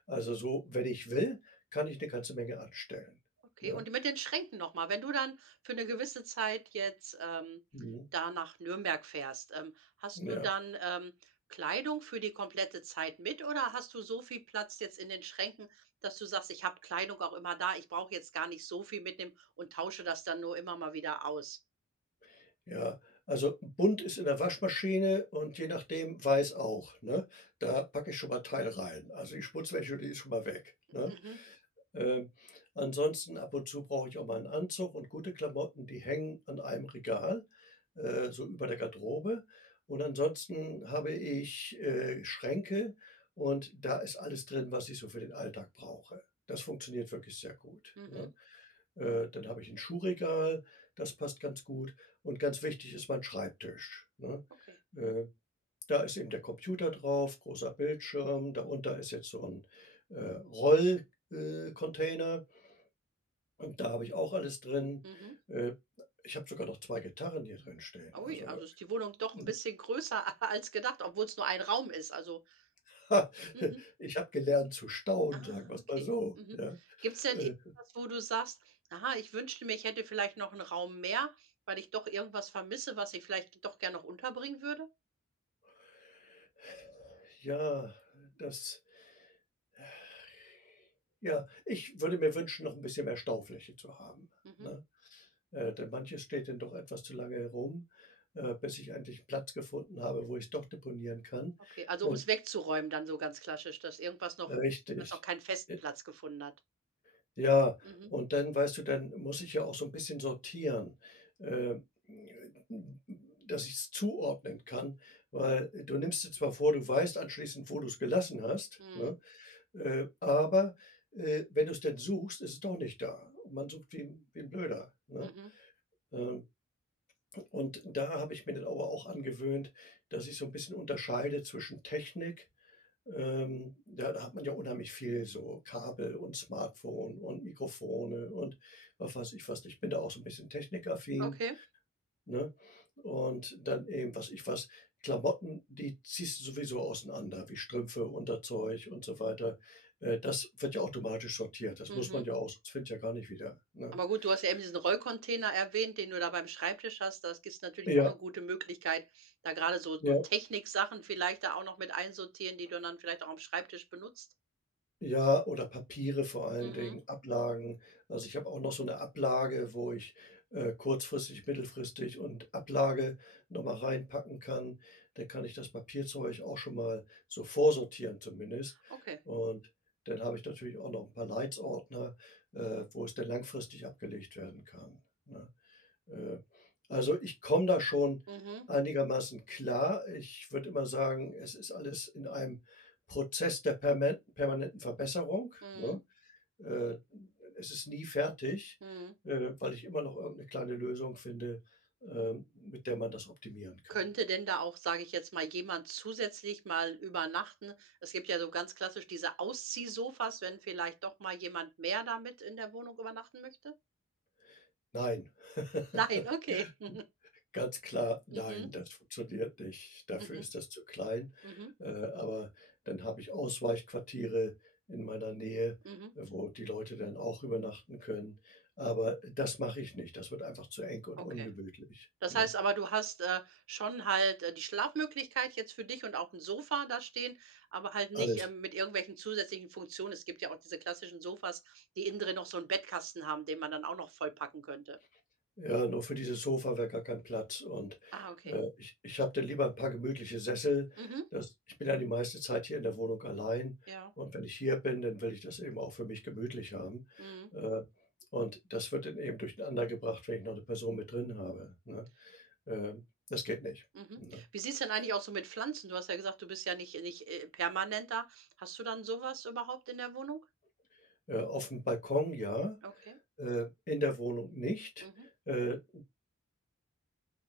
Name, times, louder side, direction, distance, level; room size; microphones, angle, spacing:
voice 1, 0.0-3.1 3.6-3.8 7.7-8.1 10.2-10.5 22.2-30.6 30.9-31.6 31.9-46.2 46.5-47.8 48.1-54.4 54.9-55.3 55.9-61.0 61.3-62.4 63.6-65.7 66.2-68.6 69.3-69.5 72.9-77.1 77.3-77.5 85.8-89.3 89.8-90.6 91.2-94.2 94.6-94.8 95.1-95.3 95.5-102.2 104.5-105.2 107.4-111.8 112.1-118.7 118.9-125.7 126.1-126.4 127.3-132.4 133.1-141.3 142.3-154.0 157.9-158.1 160.0-160.2 165.0-179.6 180.1-184.9 185.3-185.5 186.1-188.2 188.7-196.0 196.6-198.7 199.2-201.6 202.0-204.0 214.4-214.6 214.9-215.9 216.5-216.7 217.5-224.5 224.9-225.7 226.1-232.5 238.1-238.4 245.6-251.4 251.8-257.8 258.3-263.0 263.3-263.8 264.2-264.4 271.3-275.1 275.5-276.0, left 1 dB, 40° left, 1.0 m, -36 dB
voice 2, 3.6-7.6 8.1-9.7 10.0-11.1 11.5-15.7 16.0-19.3 19.6-21.6 31.1-31.4 48.0-48.3 65.0-65.3 68.1-72.4 73.6-73.8 75.3-76.1 76.4-76.6 77.0-77.5 78.0-78.5 78.9-81.3 81.7-84.9 94.4-94.7 101.8-104.5 105.2-105.9 106.2-106.5 118.8-119.1 125.2-125.5 141.2-141.5 151.9-152.2 153.9-160.0 160.3-164.3 166.6-167.0 179.1-179.2 188.3-188.7 195.6-196.0 198.8-199.1 203.9-213.7 215.9-217.0 218.3-218.7 220.2-220.4 221.4-221.7 225.8-226.1 231.2-231.5 232.2-245.0 248.1-248.6 251.0-251.2 253.9-254.1 257.2-257.5 264.0-270.4 272.8-273.2 275.0-275.3, right 6 dB, 75° right, 0.5 m, -37 dB
2.9 x 2.5 x 2.2 m
head